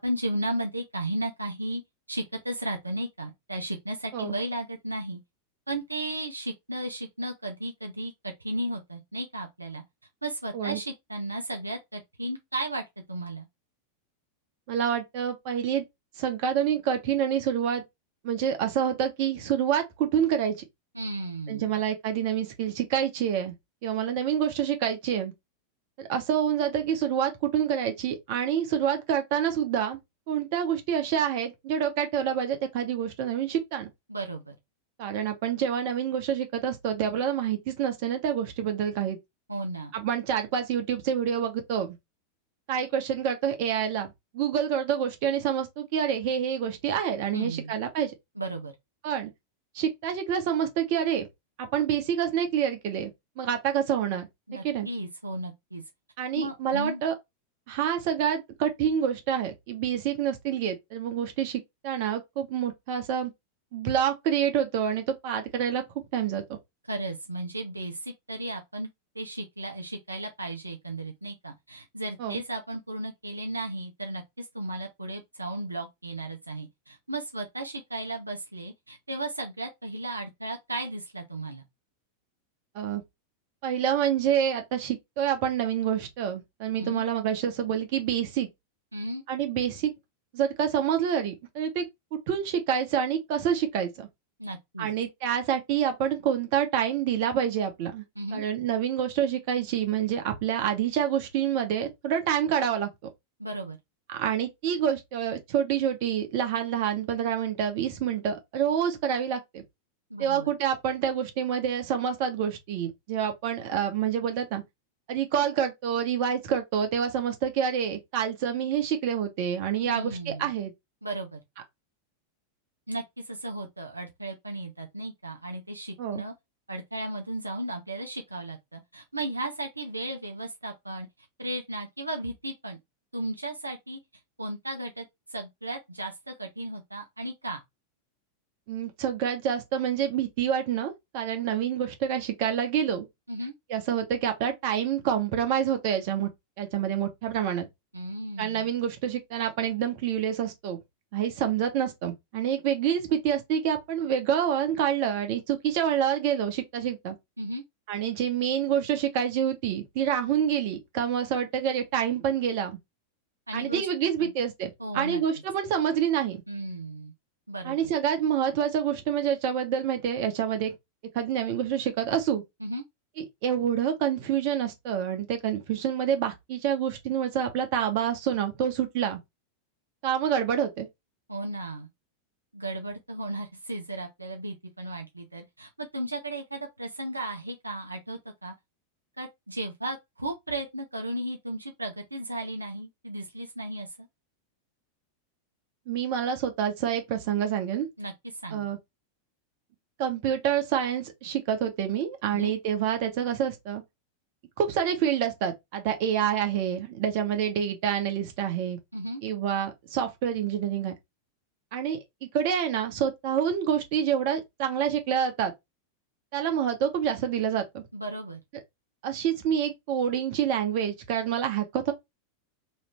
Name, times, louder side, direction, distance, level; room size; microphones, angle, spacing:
voice 1, 0.0-1.8 2.1-5.2 5.7-9.8 10.2-13.4 20.9-21.8 34.1-34.5 39.5-39.9 47.3-47.7 48.4-48.7 54.5-55.8 56.3-57.0 66.9-68.9 69.1-81.6 86.8-87.0 88.9-89.2 94.4-94.9 98.2-98.4 103.4-103.8 110.1-110.5 119.8-120.5 121.0-121.4 122.9-126.3 126.7-131.1 131.4-132.8 133.1-134.0 134.4-137.6 143.3-143.5 147.9-148.7 157.4-157.6 163.5-163.9 164.2-164.3 164.8-165.2 166.5-167.1 167.5-167.9 172.6-172.8 181.3-181.9 182.5-188.5 189.2-194.1 198.0-198.7 202.3-202.5 208.9-209.2 217.9-218.4, right 1 dB, 85° right, 0.6 m, -35 dB
voice 2, 14.7-15.8 16.2-17.8 18.2-20.6 21.5-23.5 23.8-25.3 26.0-30.0 30.3-33.9 35.0-39.2 39.9-42.0 42.7-44.1 44.3-48.1 49.0-49.3 49.7-51.3 51.6-53.1 53.4-54.3 54.6-54.9 56.2-57.1 57.7-63.3 63.7-65.8 66.1-66.6 72.2-72.4 82.7-83.0 83.6-88.5 89.3-89.9 90.3-94.1 94.8-98.0 98.3-102.9 104.1-109.6 110.2-114.6 115.1-120.7 126.0-126.2 138.7-143.1 143.7-146.3 146.6-147.7 148.4-150.8 151.1-157.1 157.9-162.8 163.5-166.4 167.6-170.7 171.1-172.4 173.2-179.2 180.0-180.9 195.9-197.9 198.5-198.8 200.0-203.8 204.6-208.8 209.2-210.9 211.7-212.0 212.3-215.5 216.3-217.8 219.0-221.9, right 9 dB, 45° right, 1.1 m, -27 dB
3.2 x 3.1 x 4.4 m
figure-of-eight pair, 90°, 0 cm